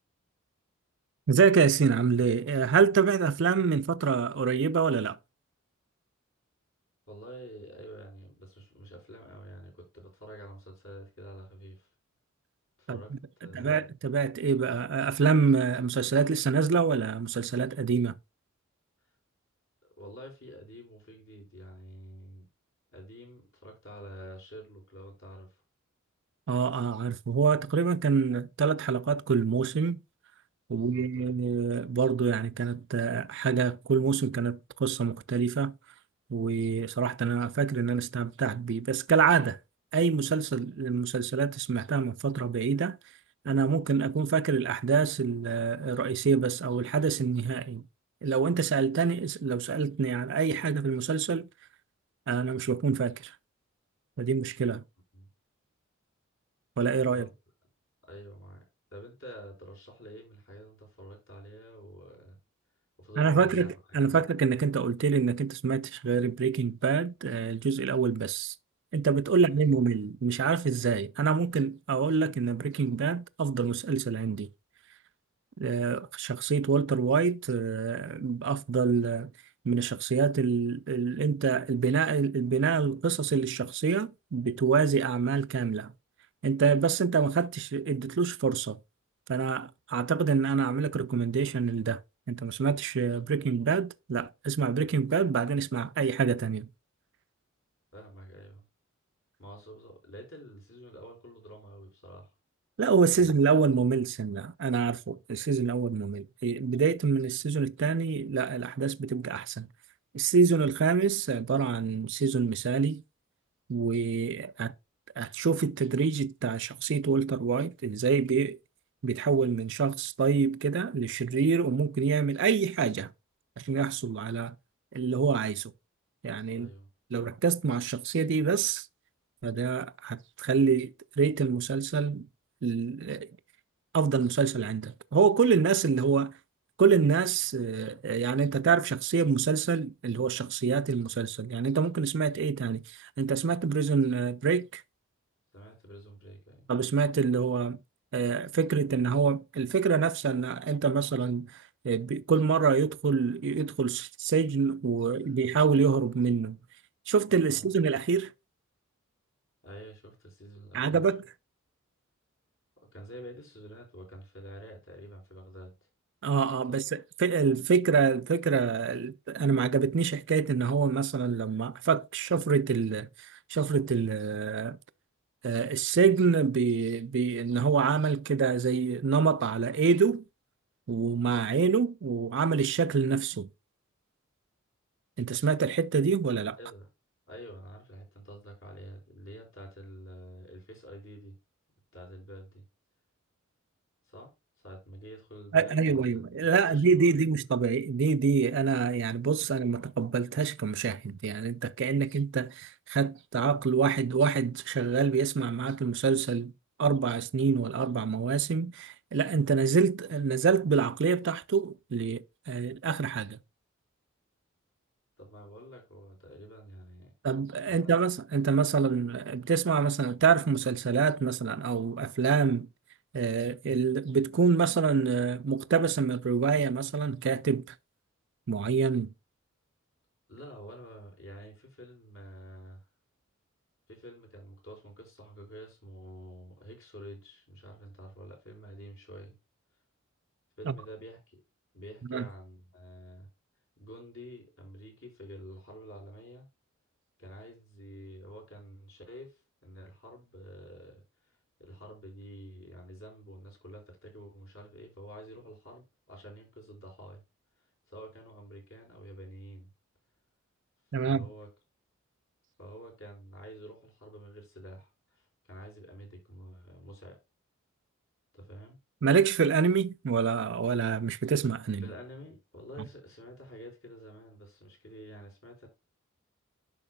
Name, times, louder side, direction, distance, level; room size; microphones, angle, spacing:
voice 1, 1.3-5.2 12.9-13.2 13.5-18.1 26.5-30.0 30.7-35.7 36.3-39.6 39.9-43.0 43.4-47.8 48.2-51.5 52.3-53.3 54.2-54.8 56.8-57.3 63.2-68.5 68.9-74.5 75.6-79.3 79.6-85.9 86.4-88.8 89.3-92.0 92.3-96.7 102.8-109.7 110.1-113.0 113.7-114.7 115.2-118.6 119.0-123.1 123.6-124.5 124.9-125.6 126.2-126.7 127.1-128.9 129.4-130.9 131.2-132.3 132.6-133.3 133.9-136.3 136.8-144.8 146.7-147.8 148.1-156.6 157.1-158.3 160.7-161.2 166.2-173.1 173.5-174.8 175.4-180.2 180.9-183.5 185.2-186.6 195.5-206.5 206.8-213.4 217.2-222.7 223.1-227.6 228.5-229.1 240.7-240.8 242.1-242.3 260.9-261.3 269.0-271.8, right 6 dB, 60° right, 0.4 m, -26 dB
voice 2, 7.1-11.9 12.8-13.9 20.0-22.5 22.9-25.6 30.7-31.4 55.1-55.3 57.1-57.3 58.1-58.6 58.9-62.4 63.0-63.7 64.0-64.2 69.3-69.4 69.7-69.8 97.9-98.7 99.4-102.3 103.1-103.3 126.5-126.9 145.5-146.6 157.5-157.8 159.6-161.1 162.9-165.7 186.6-186.9 187.3-191.3 191.9-192.6 194.0-197.3 215.2-217.1 217.7-217.8 230.3-232.9 233.9-239.4 240.6-241.4 241.7-243.3 243.8-246.5 247.2-257.2 257.6-259.7 261.0-261.5 262.6-267.2 268.3-268.8 271.8-275.7, right 1 dB, 70° left, 5.1 m, -48 dB
11.0 x 6.1 x 2.3 m
head